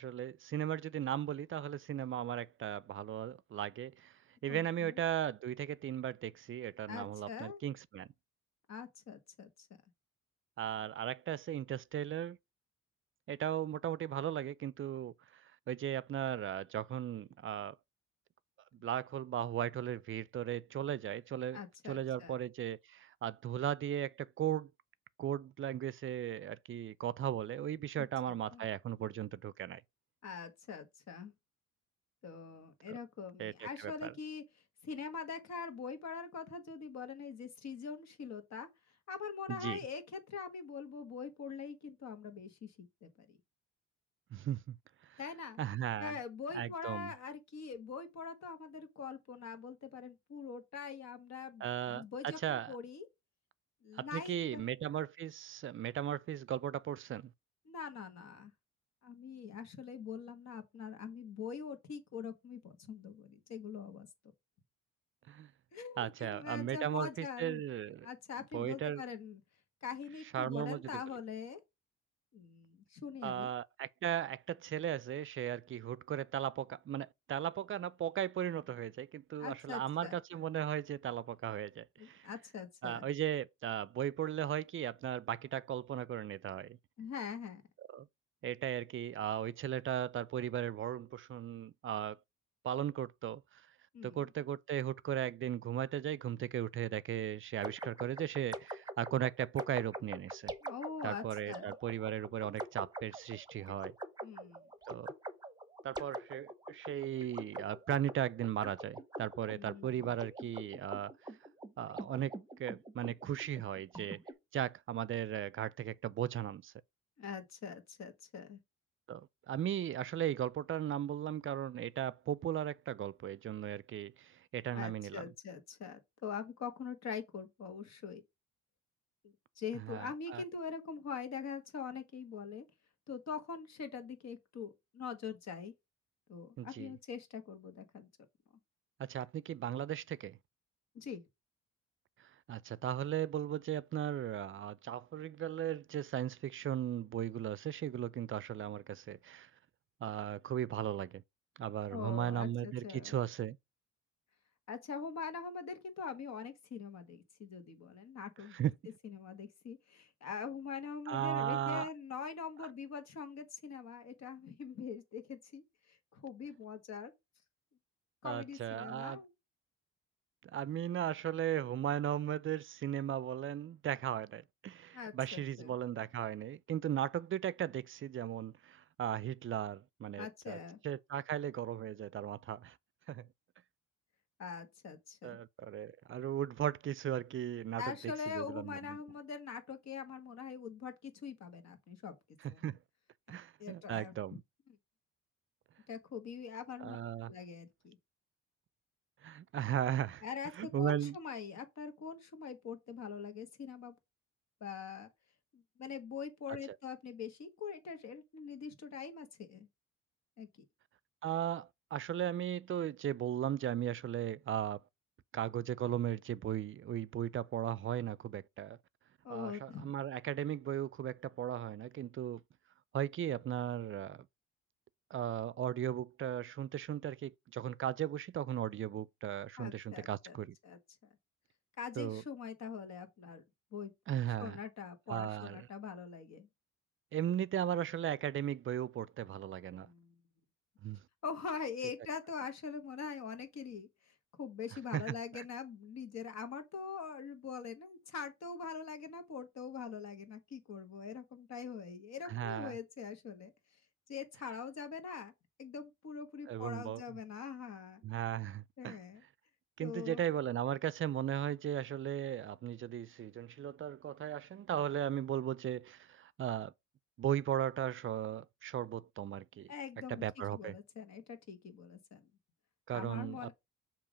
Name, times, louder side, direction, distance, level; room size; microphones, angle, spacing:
voice 1, 0.0-4.1 4.4-8.1 10.6-12.4 13.3-15.4 15.7-17.8 18.8-21.6 21.8-24.7 25.2-29.8 33.4-34.1 39.5-39.8 44.3-44.8 45.0-45.2 45.6-46.1 46.5-47.1 51.6-52.8 53.9-57.3 65.3-65.5 66.0-68.1 68.5-69.0 70.3-71.0 73.2-82.3 82.8-86.8 87.9-88.1 88.4-92.2 92.6-93.4 94.0-100.5 101.0-103.9 104.9-105.1 105.8-111.1 111.8-112.3 112.6-114.2 114.5-116.7 119.1-125.3 129.7-130.4 136.6-136.9 139.0-140.4 142.5-149.5 150.0-151.2 151.6-153.6 158.5-158.7 161.1-161.9 168.2-169.2 170.4-180.6 180.8-182.8 183.1-183.3 185.2-189.0 192.4-192.8 193.3-194.4 196.8-197.3 199.2-200.2 200.6-201.2 211.2-214.8 215.3-218.8 219.3-222.4 222.9-224.3 225.1-230.6 232.0-232.2 234.1-234.6 235.1-235.7 237.1-239.9 240.8-241.0 244.9-245.4 252.3-252.8 256.5-257.0 258.0-259.0 259.8-266.7 267.2-269.7 270.1-270.8 272.9-273.5, right 11 dB, 45° right, 0.4 m, -37 dB
voice 2, 4.5-5.0 6.9-7.6 8.7-9.5 21.5-22.3 28.0-28.6 30.2-31.3 32.2-34.4 34.8-38.7 39.1-43.4 45.2-45.6 46.0-53.1 53.8-54.6 57.6-58.5 59.0-64.1 65.7-67.6 68.0-69.4 69.8-71.6 72.3-73.5 79.4-80.1 82.0-83.1 87.0-87.6 93.9-94.2 100.6-101.7 104.2-104.6 109.5-110.1 117.2-118.6 124.7-128.2 129.2-132.7 133.1-135.7 136.3-138.1 140.9-141.2 151.9-153.2 154.7-158.6 159.0-167.1 168.2-169.3 174.9-175.8 180.2-180.8 184.4-185.4 187.8-192.1 192.5-192.6 193.6-194.1 195.9-197.0 197.3-198.0 200.2-204.0 204.6-205.1 205.5-209.7 210.4-210.5 219.2-219.9 229.6-230.4 230.6-230.8 231.8-233.4 233.7-233.9 234.4-236.5 239.8-240.1 241.2-253.5 254.1-255.3 255.6-258.0 258.8-259.2 259.8-260.2 269.7-270.2 270.5-272.2 272.9-273.5, left 6 dB, 60° left, 1.5 m, -43 dB
sound 1, 97.6-114.3, right 2 dB, 15° right, 1.0 m, -45 dB
6.9 x 2.9 x 5.0 m
cardioid pair, 90°, 30 cm